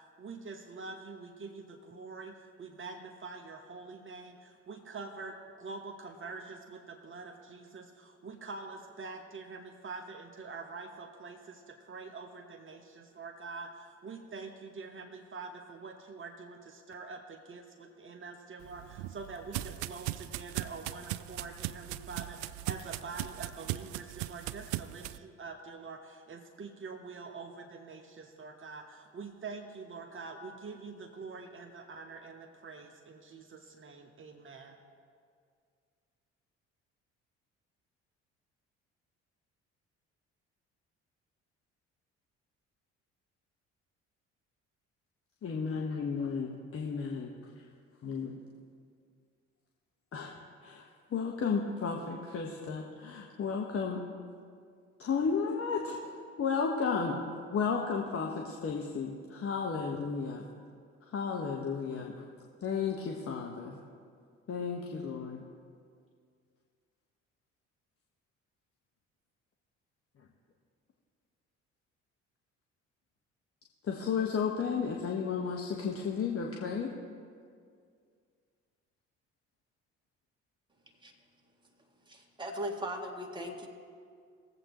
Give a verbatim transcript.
We just love you. We give you the glory. We magnify your holy name. We cover global conversions with the blood of Jesus. We call us back, dear Heavenly Father, into our rightful places to pray over the nations, Lord God. We thank you, dear Heavenly Father, for what you are doing to stir up the gifts within us, dear Lord, so that we can flow together on one accord, dear Heavenly Father, as a body of believers, dear Lord, just to lift you up, dear Lord, and speak your will over the nations, Lord God. We thank you, Lord God. We give you the glory and the honor and the praise. In Jesus' name, amen. Amen, amen, amen. Welcome, Prophet Krista. Welcome, Toinette. Welcome. Welcome, Prophet Stacy. Hallelujah. Hallelujah. Thank you, Father. Thank you, Lord. The floor is open if anyone wants to contribute or pray. Heavenly Father, we thank you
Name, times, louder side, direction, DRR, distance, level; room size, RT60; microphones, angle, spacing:
voice 1, 0.0-34.8, right 4 dB, 35° right, 3 dB, 1.1 m, -45 dB
sound 1, 18.6-25.2, right 15 dB, 65° right, 0.5 m, -39 dB
voice 2, 45.4-47.3 48.0-48.4 50.1-50.3 50.6-50.8 51.1-54.0 55.0-56.1 56.4-57.2 57.5-60.5 61.1-62.1 62.6-63.8 64.5-65.4 73.8-76.9, left 5 dB, 40° left, 0 dB, 1.2 m, -33 dB
voice 3, 82.1-83.7, equal, 10° right, 0 dB, 1.7 m, -38 dB
20.0 x 8.0 x 3.1 m, 2.2 s
figure-of-eight pair, 50°, 36 cm